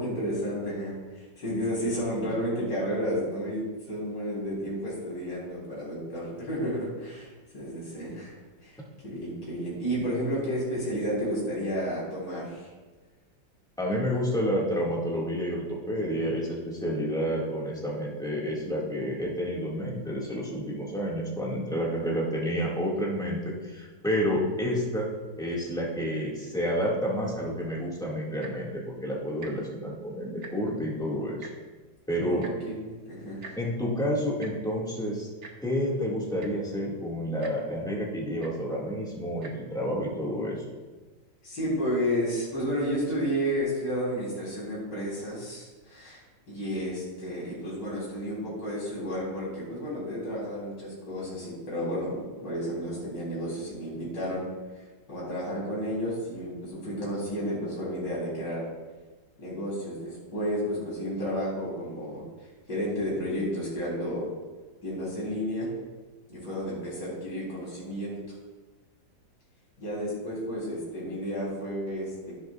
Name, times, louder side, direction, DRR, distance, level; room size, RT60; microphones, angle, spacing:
voice 1, 0.0-8.3 8.6-8.8 9.0-12.7 32.2-33.6 41.4-46.2 46.5-54.4 55.1-58.6 59.4-62.2 62.7-64.3 64.8-65.7 66.3-68.2 69.8-72.3, equal, 70° left, -6 dB, 4.3 m, -32 dB
voice 2, 13.8-25.1 25.4-31.5 32.1-32.5 33.6-35.3 35.6-40.6, equal, ahead, -5 dB, 1.8 m, -29 dB
Tick-tock, 28.3-28.7 29.3-29.5 29.8-30.0 30.3-30.8 31.4-31.5 32.4-32.5 33.4-33.5 34.4-34.5 35.4-35.5 36.1-36.2 36.4-36.7 37.4-37.5 38.4-38.5 39.3-39.5 40.2-40.3, right 4 dB, 45° right, 1.1 m, -44 dB
11.0 x 10.5 x 2.4 m, 1.3 s
omnidirectional pair, 2.0 m